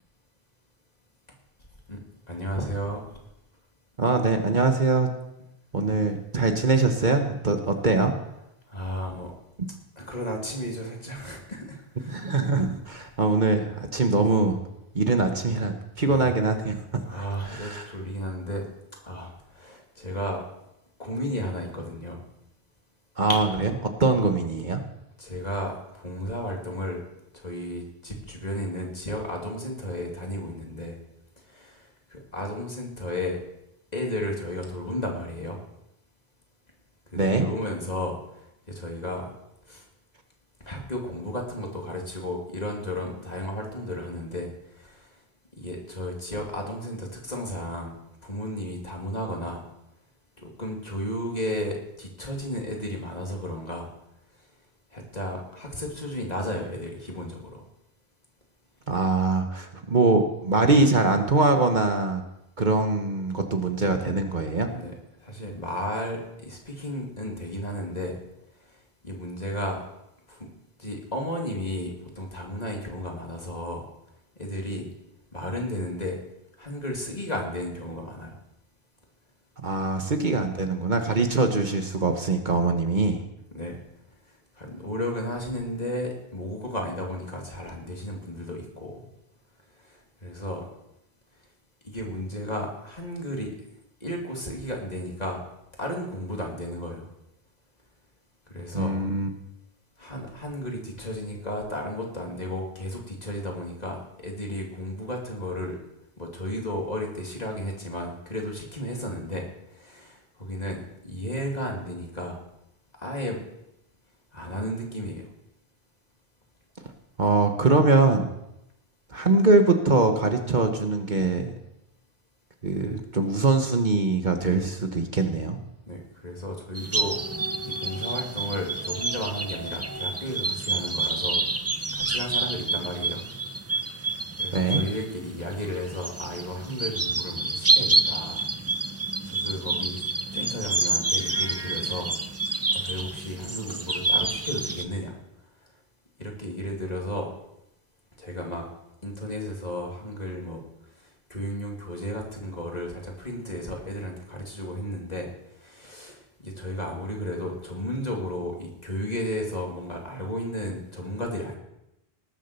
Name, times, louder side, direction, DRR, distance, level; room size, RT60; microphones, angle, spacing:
voice 1, 2.3-3.0 5.9-6.0 8.7-9.3 10.0-12.3 12.7-12.8 16.0-16.3 17.0-18.6 19.0-20.4 21.0-22.2 25.2-27.0 27.3-31.0 31.5-33.4 33.9-35.6 37.1-38.2 38.7-39.3 39.7-39.8 40.6-44.5 44.8-45.1 45.6-48.0 48.2-49.6 50.4-53.9 54.9-57.6 64.7-64.9 65.2-68.2 69.0-69.8 70.3-70.5 70.8-73.9 74.4-74.9 75.3-76.2 76.6-78.4 83.5-83.8 84.6-89.0 89.9-90.6 91.8-93.5 94.0-95.4 95.8-97.1 98.5-99.0 100.0-105.8 106.2-112.4 113.0-113.4 114.3-115.2 122.7-123.0 125.9-127.2 127.6-131.4 131.9-133.2 134.4-138.4 139.2-140.0 140.3-142.1 142.7-145.2 146.2-147.3 148.2-148.6 149.0-150.6 151.0-155.3 155.6-161.5, left 1 dB, 40° left, 0 dB, 2.8 m, -33 dB
voice 2, 4.0-5.1 5.7-8.1 12.1-14.6 14.9-17.8 23.2-23.5 24.0-24.8 37.1-37.5 58.9-62.2 62.6-64.7 79.6-83.2 98.7-99.3 117.2-118.3 119.1-121.5 122.6-125.6 134.5-134.8, right 3 dB, 50° right, 5 dB, 1.3 m, -23 dB
sound 1, 126.8-144.8, right 3 dB, 20° right, 0.6 m, -28 dB
18.5 x 7.4 x 6.8 m, 0.85 s
omnidirectional pair, 1.1 m